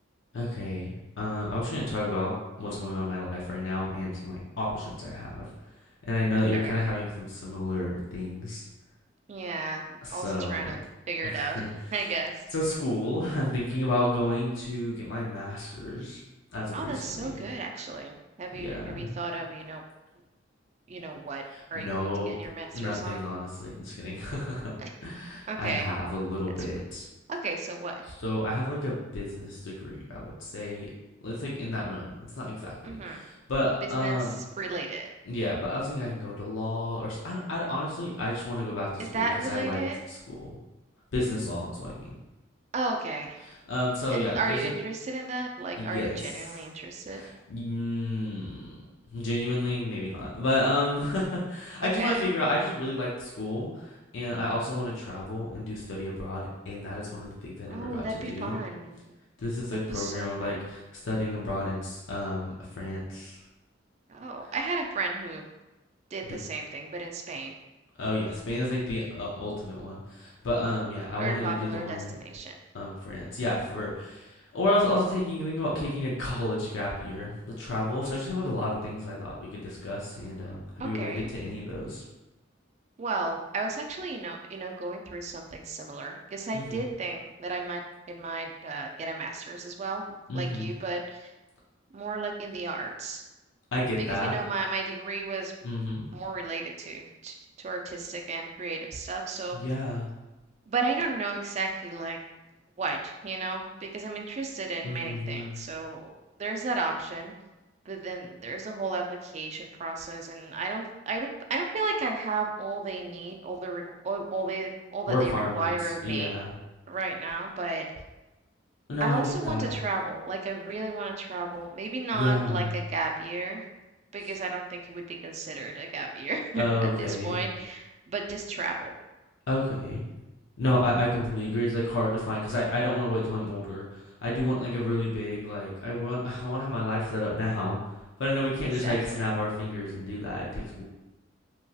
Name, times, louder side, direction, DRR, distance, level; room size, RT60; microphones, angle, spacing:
voice 1, 0.3-2.3 2.6-5.5 6.0-8.6 10.0-10.7 11.2-11.7 12.5-16.2 16.5-17.4 18.5-19.2 21.5-22.3 22.7-24.7 25.0-27.0 28.2-30.9 31.2-34.3 35.3-40.6 41.1-42.1 43.4-44.7 45.8-46.2 46.5-46.6 47.1-48.7 49.1-58.6 59.4-63.4 64.4-64.5 66.3-66.4 68.0-72.1 72.7-82.0 86.5-86.9 90.3-90.7 93.7-94.4 95.6-96.1 99.5-100.1 104.8-105.6 115.1-115.7 116.0-116.5 118.9-119.7 122.1-122.7 126.6-127.4 129.5-130.0 130.6-137.8 138.2-140.8, left 1 dB, 80° left, -4 dB, 0.5 m, -31 dB
voice 2, 9.3-10.8 11.1-12.3 16.7-19.8 20.9-21.4 21.7-23.2 24.8-24.9 25.5-25.9 27.3-27.9 32.8-33.2 33.8-34.2 34.6-35.1 39.0-40.0 42.7-43.4 44.1-47.2 51.8-52.2 54.3-54.7 57.7-59.0 59.9-60.6 64.1-65.4 66.1-67.5 71.2-72.5 80.8-81.3 83.0-87.8 88.1-90.0 90.3-91.3 91.9-93.2 94.0-95.5 96.1-99.6 100.7-102.2 102.8-106.1 106.4-107.3 107.9-116.3 116.9-117.8 119.0-123.7 124.1-128.9 138.8-139.2, right 3 dB, 35° right, 2 dB, 0.3 m, -33 dB
2.9 x 2.7 x 2.3 m, 1.0 s
head